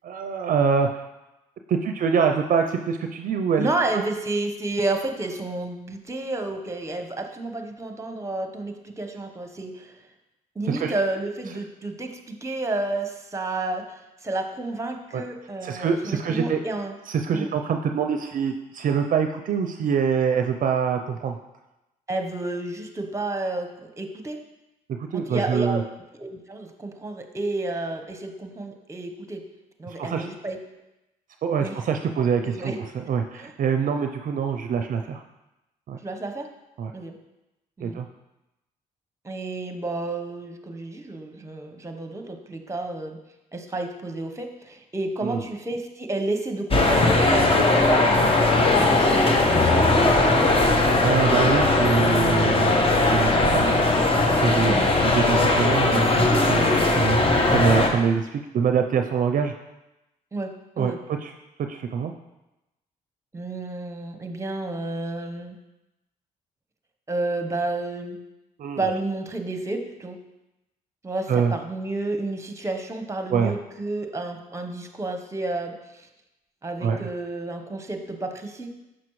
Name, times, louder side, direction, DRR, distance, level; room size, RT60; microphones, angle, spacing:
voice 1, 0.0-1.0 1.7-4.0 10.7-10.9 15.1-15.2 15.6-16.6 17.1-21.4 25.1-25.8 29.9-30.3 31.4-35.2 35.9-36.0 36.8-36.9 37.8-38.1 45.2-45.4 51.0-53.8 54.4-57.2 57.5-59.5 60.8-61.3 61.7-62.1 68.6-68.9 71.3-71.5 73.3-73.5 76.8-77.0, right 6 dB, 60° right, 5 dB, 0.5 m, -25 dB
voice 2, 3.6-10.0 10.5-16.9 17.3-17.5 22.1-24.4 25.1-25.8 26.2-29.4 29.8-30.6 31.6-31.8 32.4-32.8 33.3-33.5 36.0-36.5 36.9-37.1 37.8-38.0 39.2-43.2 43.5-49.9 54.7-54.9 60.3-60.5 60.8-61.0 63.3-65.6 67.1-68.2 68.8-70.2 71.0-76.1 76.6-78.7, right 2 dB, 20° right, 5 dB, 0.9 m, -31 dB
jf Resonant Space, 46.7-57.9, left 2 dB, 35° left, 1.0 m, -19 dB
6.2 x 6.0 x 3.1 m, 0.96 s
supercardioid pair, 65°, 16 cm